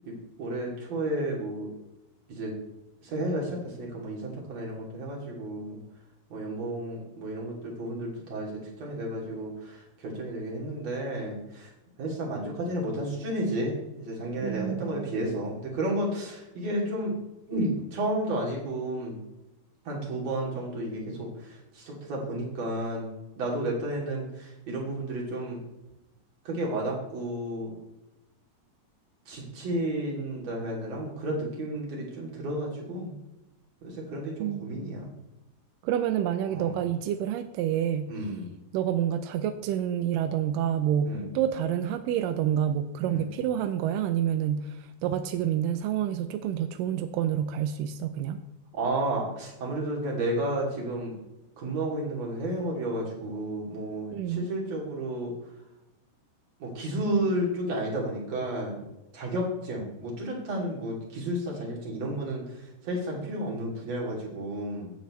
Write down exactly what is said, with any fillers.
이 올해 초에 뭐 이제 새해가 시작됐으니까 뭐 이사평가나 이런 것도 해가지고 뭐 연봉 뭐 이런 것들 부분들도 다 이제 측정이 돼가지고 결정이 되긴 했는데 사실상 만족하지는 못한 수준이지. 이제 작년에 내가 했던 거에 비해서. 근데 그런 건 이게 좀 처음도 아니고 한 두 번 정도 이게 계속 지속되다 보니까 나도 내 딴에는 이런 부분들이 좀 크게 와닿고 지친다 해야 되나? 뭐 그런 느낌들이 좀 들어가지고 요새 그런 게 좀 고민이야. 그러면은 만약에 너가 이직을 할 때에 음. 너가 뭔가 자격증이라던가 뭐 또 음. 다른 학위라던가 뭐 그런 게 음. 필요한 거야? 아니면은 너가 지금 있는 상황에서 조금 더 좋은 조건으로 갈 수 있어 그냥? 아, 아무래도 그냥 내가 지금 근무하고 있는 건 해외업이어가지고 뭐 음. 실질적으로 뭐 기술 쪽이 아니다 보니까 자격증, 뭐 뚜렷한 뭐 기술사 자격증 이런 거는 사실상 필요가 없는 분야여가지고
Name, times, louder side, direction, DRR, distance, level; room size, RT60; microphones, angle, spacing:
voice 1, 0.4-1.7 2.3-2.5 3.0-5.8 6.3-11.7 12.0-17.1 17.5-19.2 19.9-25.6 26.5-27.7 29.3-33.1 33.8-35.1 36.5-36.8 38.1-38.5 41.1-41.3 43.1-43.3 48.7-51.1 51.6-55.3 56.6-58.8 59.1-64.9, right 1 dB, 45° right, -3 dB, 3.6 m, -32 dB
voice 2, 14.4-15.1 34.4-34.9 35.8-38.2 38.7-48.4 54.1-54.5, right 10 dB, 85° right, 9 dB, 1.9 m, -28 dB
16.0 x 7.6 x 3.1 m, 0.95 s
omnidirectional pair, 4.4 m